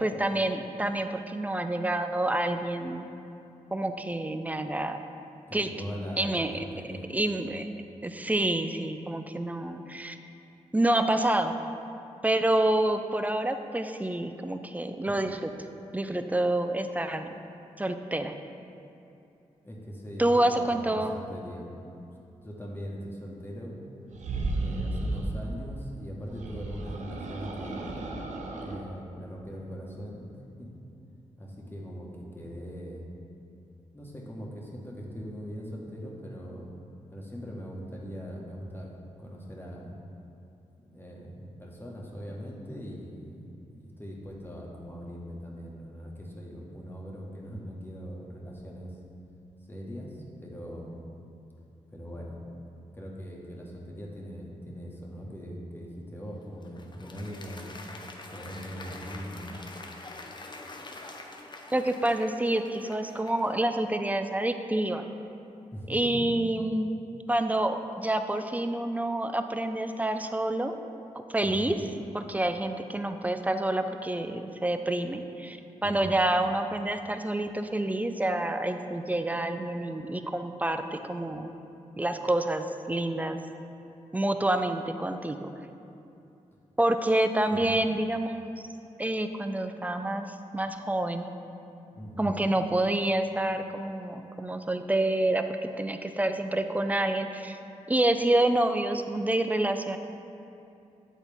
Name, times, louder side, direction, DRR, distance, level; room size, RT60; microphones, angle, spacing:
voice 1, 0.0-3.1 3.7-5.0 5.5-5.7 6.2-6.6 7.1-7.7 8.0-10.2 10.7-11.5 12.2-15.4 15.9-17.3 17.8-18.3 20.2-21.2 61.7-65.1 65.9-67.0 67.3-70.7 71.3-71.8 72.1-81.5 82.0-83.4 84.1-85.5 86.8-88.6 89.0-91.3 92.2-97.6 97.9-100.0, right 1 dB, 10° right, 7 dB, 0.4 m, -28 dB
voice 2, 5.5-7.1 15.1-15.2 19.6-21.7 22.4-23.7 24.6-28.1 28.6-30.3 30.6-30.7 31.4-33.1 33.9-36.7 37.1-40.0 40.8-48.9 49.7-51.1 51.9-52.5 52.9-57.6 58.3-59.6 65.7-66.3 71.4-71.8 75.8-76.1 87.5-87.7 91.9-92.4, equal, 15° left, -3 dB, 1.3 m, -41 dB
sound 1, 24.1-25.4 26.2-28.8, right 2 dB, 70° right, 0.6 m, -33 dB
Applause, 56.3-63.9, left 2 dB, 35° left, 0.6 m, -45 dB
8.1 x 4.0 x 3.5 m, 2.8 s
cardioid pair, 50°, 13 cm